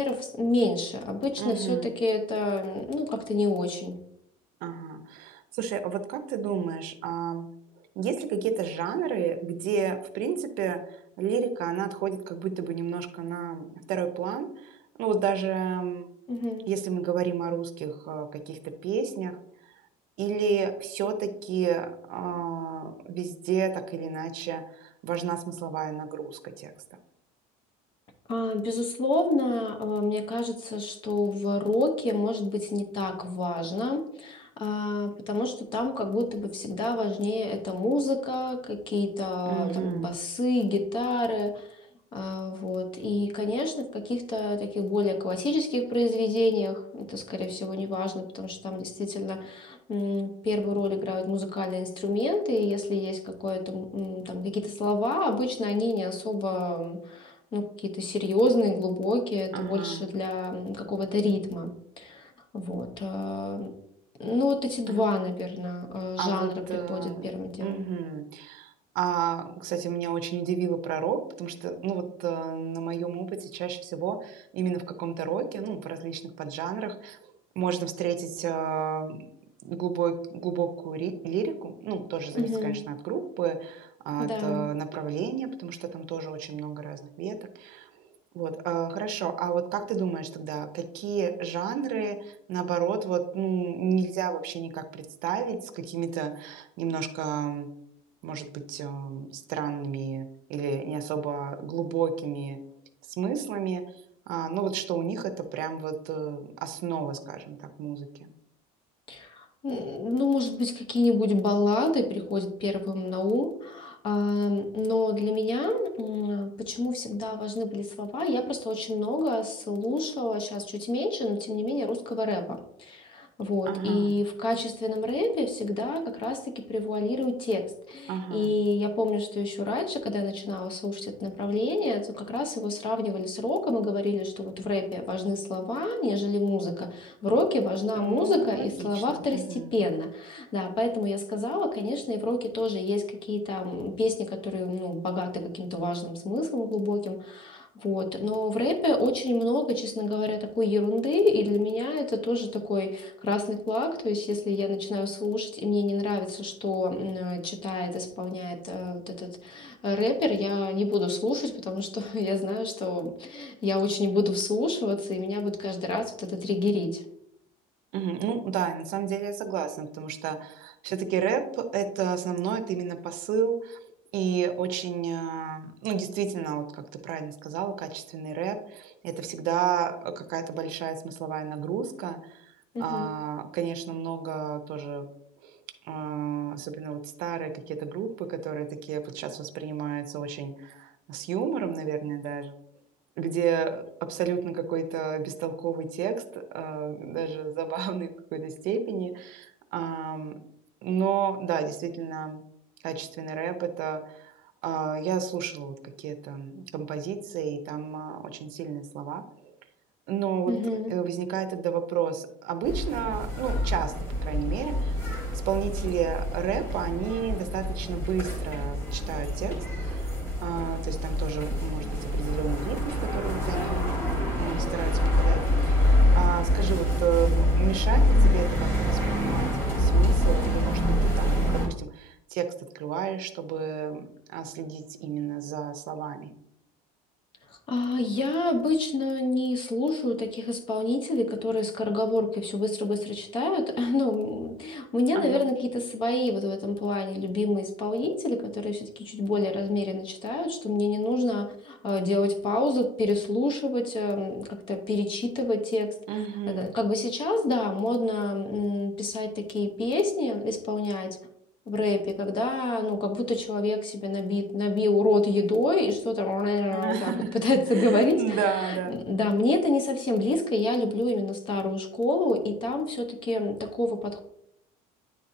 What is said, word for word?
меньше. Обычно Мгм. все-таки это, ну, как-то не очень. Ага. Слушай, а вот как ты думаешь, а есть ли какие-то жанры, где, в принципе, лирика, она отходит как будто бы немножко на второй план? Ну, вот даже м, Мгм. если мы говорим о русских а, каких-то песнях, или все-таки везде так или иначе важна смысловая нагрузка текста? А, Безусловно, а, мне кажется, что в роке может быть не так важно, а, потому что там как будто бы всегда важнее эта музыка, какие-то там Мгм. басы, гитары. А, Вот. И, конечно, в каких-то таких более классических произведениях это, скорее всего, не важно, потому что там действительно м, первую роль играют музыкальные инструменты, и если есть какое-то, м, там, какие-то слова, обычно они не особо, м, ну, какие-то серьезные, глубокие, это больше Ага. для м, какого-то ритма. Вот. а, Ну, вот эти два, наверное, А жанра вот, э, приходят первым делом. мгм. А, кстати, меня очень удивило про рок, потому что, ну вот, э, на моем опыте чаще всего именно в каком-то роке, ну, в различных поджанрах можно встретить а, глубок- глубокую ри- лирику. Ну, тоже зависит, Мгм. конечно, от группы, от Да. э, направления, потому что там тоже очень много разных веток. Вот, а, хорошо. А вот как ты думаешь тогда, какие жанры, наоборот, вот, ну, нельзя вообще никак представить с какими-то немножко, м, может быть, ам, странными или не особо глубокими смыслами? А, ну, вот что у них это прям вот э, основа, скажем так, музыки. М, Ну, может быть, какие-нибудь баллады приходят первым на ум. А, Но для меня, м, почему всегда важны были слова, я просто очень много слушала, сейчас чуть меньше, но тем не менее русского рэпа. Вот. Ага, И в качественном рэпе всегда как раз-таки превуалирует текст. И ага. я помню, что еще раньше, когда я начинала слушать это направление, то как раз его сравнивали с роком и говорили, что вот в рэпе важны слова, нежели музыка. В роке важна Ну, музыка и слова логично. Мгм. второстепенно. Да, поэтому я сказала, конечно, и в роке тоже есть какие-то м, песни, которые, ну, богаты каким-то важным смыслом глубоким. Вот. Но в рэпе очень много, честно говоря, такой ерунды, и для меня это тоже такой красный флаг. То есть, если я начинаю слушать, и мне не нравится, что м, э, читает, исполняет э, вот этот э, рэпер, я не буду слушать, потому что я знаю, что я очень буду вслушиваться, и меня будет каждый раз вот это триггерить. Мгм. Ну да, на самом деле я согласна, потому что все-таки рэп это основное, это именно посыл и очень, а, ну действительно, вот как ты правильно сказала, качественный рэп это всегда э, какая-то большая смысловая нагрузка. Мгм. А, Конечно, много тоже, а, особенно вот старые какие-то группы, которые такие вот сейчас воспринимаются очень с юмором, наверное, даже где абсолютно какой-то бестолковый текст, а, даже забавный в какой-то степени. Ам, но да, действительно, качественный рэп- это, а, я слушала вот какие-то композиции, и там, а, очень сильные слова. Но вот, Мгм. э, возникает тогда вопрос. Обычно, ну, часто, по крайней мере, исполнители рэпа, они достаточно быстро читают текст. А, то есть там тоже может быть определенный ритм, в который вот они м, стараются попадать. А, скажи, вот э, мешает ли тебе это как-то воспринимать смысл? Или, может быть, ты там, допустим, текст открываешь, чтобы а, следить именно за словами? А, Я обычно не слушаю таких исполнителей, которые скороговоркой все быстро-быстро читают. Ну, у меня, Ага, наверное, какие-то свои вот в этом плане любимые исполнители, которые все-таки чуть более размеренно читают, что мне не нужно э, делать паузу, переслушивать, э, как-то перечитывать текст. Э, мгм, Как бы сейчас, да, модно м, писать такие песни, исполнять в рэпе, когда, ну, как будто человек себе набит, набил рот едой и что-то вот так вот пытается говорить. да, да. М, Да, мне это не совсем близко, я люблю именно старую школу, и там все-таки такого подхода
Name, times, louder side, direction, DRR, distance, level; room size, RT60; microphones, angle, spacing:
voice 1, 0.0-4.0 16.3-16.7 28.3-41.8 42.1-63.7 64.2-67.8 82.3-82.8 84.2-84.7 109.1-167.0 182.7-183.1 210.5-210.9 237.7-256.2 256.5-261.2 261.7-267.1 267.4-274.2, left 2 dB, 30° left, 6 dB, 0.7 m, -28 dB
voice 2, 1.4-1.9 4.6-7.5 8.0-16.1 16.7-19.4 19.7-19.8 20.2-26.7 39.5-40.2 59.5-60.1 64.9-65.1 66.2-67.3 67.6-79.3 79.6-87.9 88.3-97.7 98.2-102.6 103.2-108.3 123.7-124.1 128.1-128.5 137.9-139.8 167.9-173.8 174.1-182.5 182.8-185.0 185.4-185.6 185.8-192.5 193.2-193.8 194.1-200.3 200.8-202.4 202.8-204.3 204.6-209.5 210.1-210.5 210.9-213.9 214.2-219.5 219.8-220.1 220.4-224.0 224.4-229.5 229.8-232.5 232.7-234.0 234.3-236.3 245.1-245.5 256.1-256.6 266.7-267.4 267.7-268.9, right 8 dB, 60° right, 9 dB, 0.6 m, -31 dB
sound 1, 212.6-231.7, left 1 dB, 10° left, 2.2 m, -25 dB
9.8 x 4.1 x 2.6 m, 0.75 s
cardioid pair, 175°, 17 cm